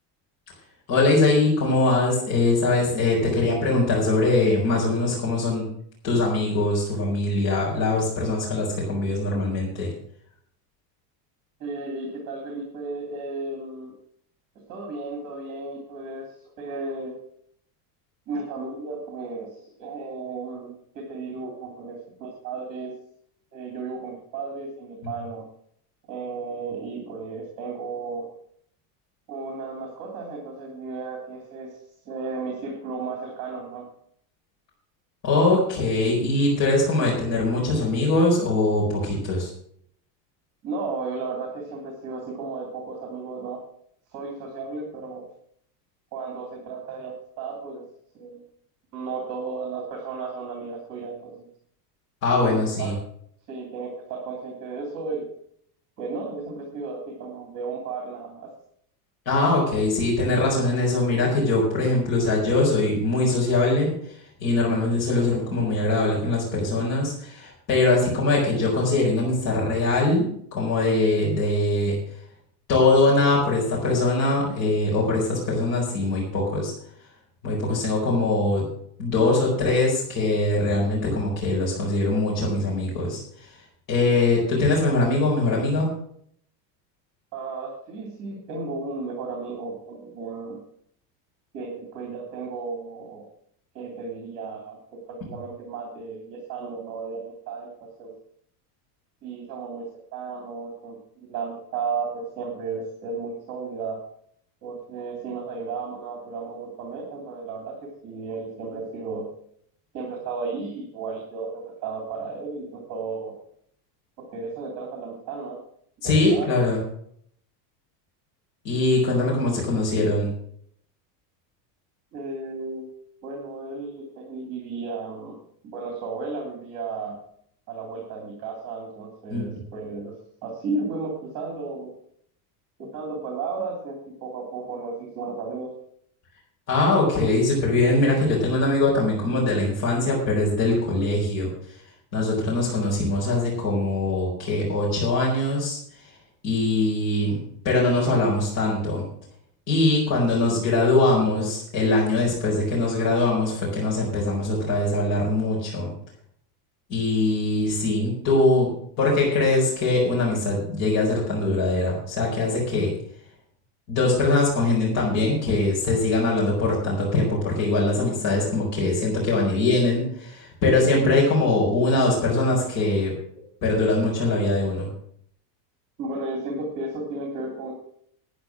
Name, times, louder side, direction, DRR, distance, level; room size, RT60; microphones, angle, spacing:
voice 1, 0.9-5.7 6.0-9.9 35.2-39.5 52.2-52.9 59.2-63.9 64.4-72.0 72.7-76.7 77.4-78.6 79.0-83.2 83.9-85.9 116.0-116.8 118.6-120.3 129.3-129.5 136.7-141.5 142.1-145.8 146.4-147.4 147.6-149.0 149.7-155.9 156.9-158.7 159.0-162.9 163.9-173.1 173.6-174.9, left 2 dB, 45° left, -4 dB, 4.8 m, -22 dB
voice 2, 11.6-13.9 14.7-17.1 18.3-22.9 23.5-25.4 26.1-28.3 29.3-31.8 32.1-33.9 40.6-43.6 44.1-45.3 46.1-47.8 48.1-48.4 48.9-51.5 52.4-52.9 53.5-55.2 56.0-58.5 87.3-90.6 91.5-93.3 93.7-98.1 99.2-104.0 104.6-109.3 109.9-113.4 114.3-115.6 116.0-116.6 122.1-122.9 123.2-125.4 125.6-127.2 127.7-130.2 130.4-131.9 132.8-135.7 173.3-173.4 176.0-177.7, right 4 dB, 40° right, 1 dB, 3.5 m, -34 dB
11.0 x 10.0 x 6.2 m, 0.66 s
supercardioid pair, 150°, 48 cm